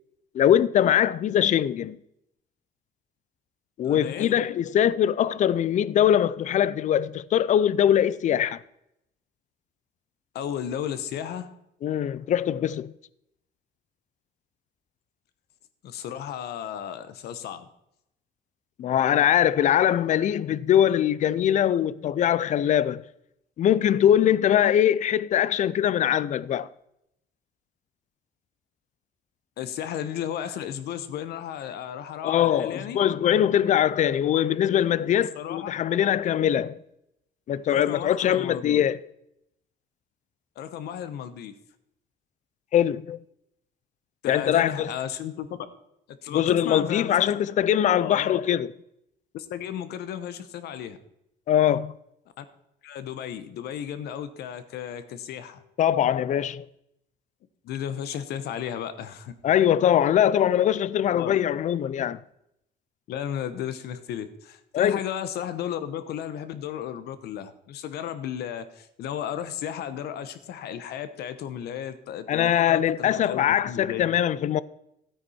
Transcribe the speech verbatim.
لو انت معاك فيزا شنجن وفي ايدك تسافر اكتر من مية دوله مفتوحه لك دلوقتي، تختار اول دوله ايه سياحه؟ اول دوله سياحه امم تروح تتبسط. الصراحه سؤال صعب. ما هو انا عارف العالم مليء بالدول الجميله والطبيعه الخلابه. ممكن تقول لي انت بقى ايه حته اكشن كده من عندك بقى؟ السياحه دي اللي هو اخر اسبوع اسبوعين راح راح اروح اه يعني اسبوع اسبوعين وترجع تاني، وبالنسبه للماديات الصراحه متحملينها كامله، ما تع- ما رقم واحد تقعدش هم المالديف. ماديات. رقم واحد المالديف. حلو. يعني انت رايح عشان جزر عشان طبعا طبعا جزر تسمع فيها المالديف ما فيهاش. عشان تستجم على البحر اه وكده. تستجم وكده، دي ما فيهاش اختلاف عليها. اه عندك دبي دبي جامده قوي ك ك كسياحه. طبعا يا باشا. دي دي ما فيهاش اختلاف عليها بقى. ايوه طبعا، لا طبعا ما نقدرش نختلف على دبي اه عموما يعني. لا ما نقدرش نختلف. تاني حاجه ايوه. بقى الصراحه الدوله الاوروبيه كلها، انا بحب الدول الاوروبيه كلها، نفسي اجرب ال- اللي هو اروح سياحه، اجرب اشوف الح- الحياه بتاعتهم اللي هي الت- انا النقطه بتاعت للاسف التنقل عكسك ازاي. تماما في الموضوع.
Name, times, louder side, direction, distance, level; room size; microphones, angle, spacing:
voice 1, 0.3-2.0 3.8-8.6 11.8-12.9 18.8-23.0 23.6-26.7 32.2-36.8 37.5-39.0 42.7-43.2 44.3-44.9 46.3-48.7 51.5-51.9 55.8-56.7 59.4-62.2 64.7-65.0 72.3-74.6, left 10 dB, 45° left, 0.5 m, -22 dB
voice 2, 3.8-4.3 10.3-11.5 15.8-17.7 29.6-33.0 35.0-35.7 37.7-38.8 40.6-41.5 44.2-45.7 46.1-47.3 47.9-48.4 49.3-51.0 52.4-52.5 52.8-55.6 57.6-59.3 61.1-61.3 63.1-74.0, left 9 dB, 70° left, 1.1 m, -34 dB
13.5 x 8.9 x 4.3 m
cardioid pair, 110°, 17 cm